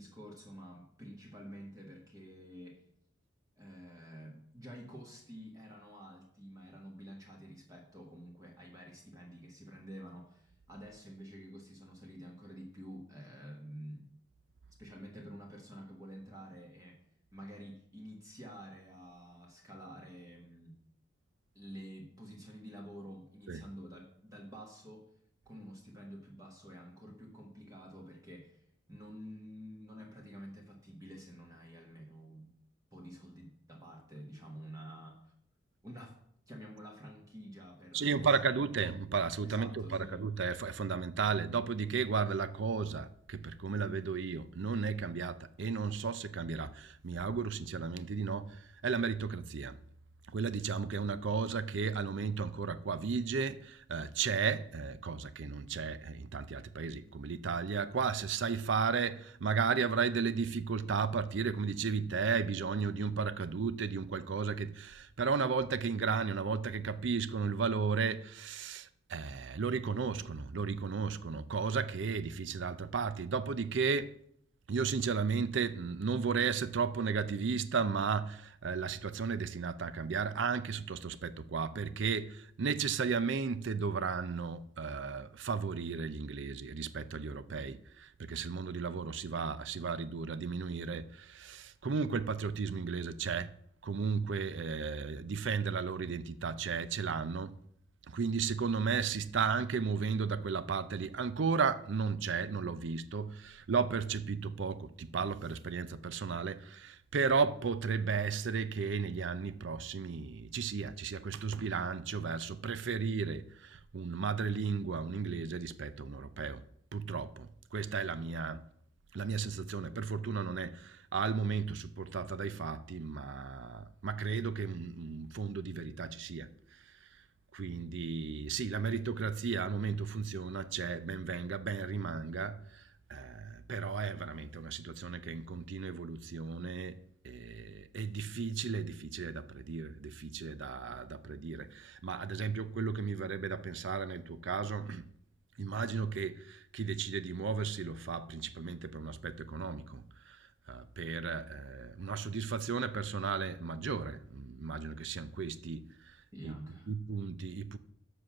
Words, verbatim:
discorso, ma principalmente perché eh, già i costi erano alti, ma erano bilanciati rispetto comunque ai vari stipendi che si prendevano. Adesso invece che i costi sono saliti ancora di più, ehm, specialmente per una persona che vuole entrare e magari iniziare a scalare mh, le posizioni di lavoro Sì. iniziando dal, dal basso con uno stipendio più basso è ancora più complicato perché non, non è praticamente fattibile se non hai almeno un po' di soldi da parte, diciamo una, una chiamiamola franchigia Sì, un per... paracadute, un para- assolutamente un Esatto, sì. paracadute è, fo- è fondamentale. Dopodiché, guarda, la cosa che per come la vedo io non è cambiata e non so se cambierà, mi auguro sinceramente di no, è la meritocrazia. Quella diciamo che è una cosa che al momento ancora qua vige, eh, c'è, eh, cosa che non c'è in tanti altri paesi come l'Italia. Qua se sai fare magari avrai delle difficoltà a partire, come dicevi te, hai bisogno di un paracadute, di un qualcosa che... Però una volta che ingrani, una volta che capiscono il valore, eh, lo riconoscono, lo riconoscono, cosa che è difficile da altre parti. Dopodiché io sinceramente mh, non vorrei essere troppo negativista, ma eh, la situazione è destinata a cambiare anche sotto questo aspetto qua, perché necessariamente dovranno eh, favorire gli inglesi rispetto agli europei, perché se il mondo di lavoro si va, si va a ridurre, a diminuire, comunque il patriottismo inglese c'è, comunque eh, difendere la loro identità c'è, ce l'hanno, quindi secondo me si sta anche muovendo da quella parte lì. Ancora non c'è, non l'ho visto, l'ho percepito poco, ti parlo per esperienza personale, però potrebbe essere che negli anni prossimi ci sia, ci sia questo sbilancio verso preferire un madrelingua, un inglese rispetto a un europeo, purtroppo. Questa è la mia, la mia sensazione, per fortuna non è al momento supportata dai fatti, ma, ma credo che un, un fondo di verità ci sia. Quindi sì, la meritocrazia al momento funziona, c'è, ben venga, ben rimanga, eh, però è veramente una situazione che è in continua evoluzione, e, è difficile, è difficile da predire, difficile da, da predire. Ma ad esempio quello che mi verrebbe da pensare nel tuo caso, immagino che chi decide di muoversi lo fa principalmente per un aspetto economico, per eh, una soddisfazione personale maggiore, immagino che siano questi i, i punti, i punti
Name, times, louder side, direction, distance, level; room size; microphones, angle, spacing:
voice 1, 0.0-2.8 3.6-14.1 14.8-17.0 17.3-20.8 21.5-25.1 25.4-32.6 32.9-35.3 35.8-36.1 36.5-38.5 39.4-40.2 156.3-156.9, equal, 15° right, 1.3 m, -49 dB
voice 2, 37.9-49.8 50.3-74.1 74.7-93.5 93.8-97.6 98.1-116.6 116.9-118.7 119.1-127.1 127.5-132.8 133.1-145.1 145.6-156.2 156.4-156.5 156.9-157.8, right 5 dB, 65° right, 0.5 m, -34 dB
7.7 x 6.0 x 5.9 m
head